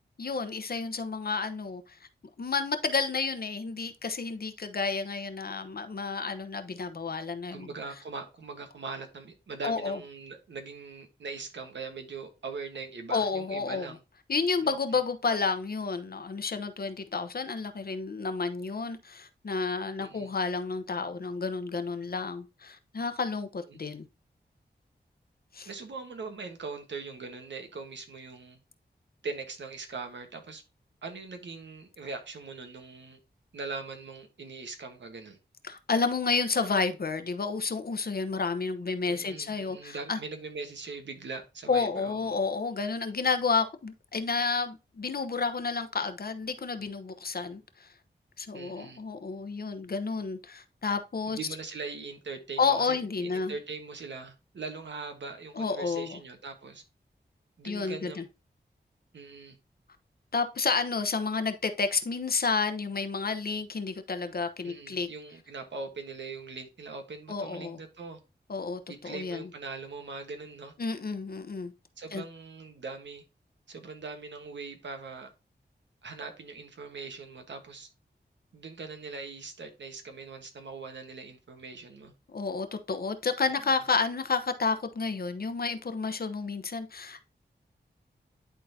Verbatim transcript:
'Yun, isa 'yun sa mga ano, ma matagal na 'yun, eh, hindi kasi hindi kagaya ngayon na ma ma-ano na binabawalan na 'yung Kumbaga kuma kumbaga kumalat na mi madami ng Oo. na naging na-scam kaya medyo aware na 'yung iba, Oo, 'yung iba oo. lang. 'Yun 'yung Mm. bago-bago pa lang 'yun, ano siya ng twenty thousand ang laki rin naman 'yun, na Mm. nakuha lang ng tao ng gano'n-gano'n lang, nakakalungkot Mm. din. Nasubukan mo na ba ma-encounter 'yung gano'n na ikaw mismo 'yung tinext ng scammer tapos ano 'yung naging reaksyon mo nun nung nalaman mong ini-scam ka gano'n? Alam mo ngayon sa Viber 'di ba usong-uso 'yan marami nagme-message Mm, sa'yo, mm, dam ah may nagme-message sa'yo bigla sa Viber, Oo, oo. oo gano'n ang ginagawa ko ay na binubura ko na lang kaagad, hindi ko na binubuksan. So, Mm. oo 'yun gano'n, Hindi mo tapos na sila i-entertain 'no, oo, kasi 'pag hindi na. in-entertain mo sila lalong hahaba 'yung conversation Oo. niyo tapos dun 'Yun ka na gano'n. mm. Tapos sa ano, sa mga nagte-text minsan 'yung may mga link hindi ko talaga Mm, kini-click. 'yung pinapa-open nila 'yung link nila, "Open mo 'tong link Oo. na 'to, Oo, totoo i-claim mo 'yung 'yan. panalo mo," mga gano'n 'no? Mm, mm. Eh Sobrang dami, sobrang dami ng way para hanapin 'yung information mo tapos dun ka na nila i-start na scammin once na makuha na nila information mo. Oo, totoo, 'tsaka Mm. nakakaano, nakakatakot ngayon 'yung mga impormasyon mo minsan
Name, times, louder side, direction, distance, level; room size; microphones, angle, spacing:
voice 1, 0.2-2.0 2.4-7.7 9.6-10.0 13.1-14.0 14.3-24.1 25.5-25.7 35.6-40.2 41.7-47.9 48.4-51.4 52.6-53.5 55.6-56.2 57.6-58.2 60.3-65.1 67.3-67.8 68.5-69.5 70.8-71.7 72.1-72.2 82.3-87.2, left 4 dB, 55° left, 0.9 m, -30 dB
voice 2, 7.5-14.0 14.6-14.7 20.0-20.3 23.7-24.0 25.6-28.6 29.2-30.6 31.0-33.2 33.5-35.4 39.1-42.4 48.5-49.0 51.3-56.8 57.6-58.2 59.1-59.6 64.6-68.2 68.9-70.7 72.0-73.2 73.7-75.3 76.0-77.9 78.5-82.1 83.7-83.8, right 4 dB, 90° right, 1.3 m, -41 dB
11.0 x 3.9 x 2.8 m
wide cardioid pair, 60°, 18 cm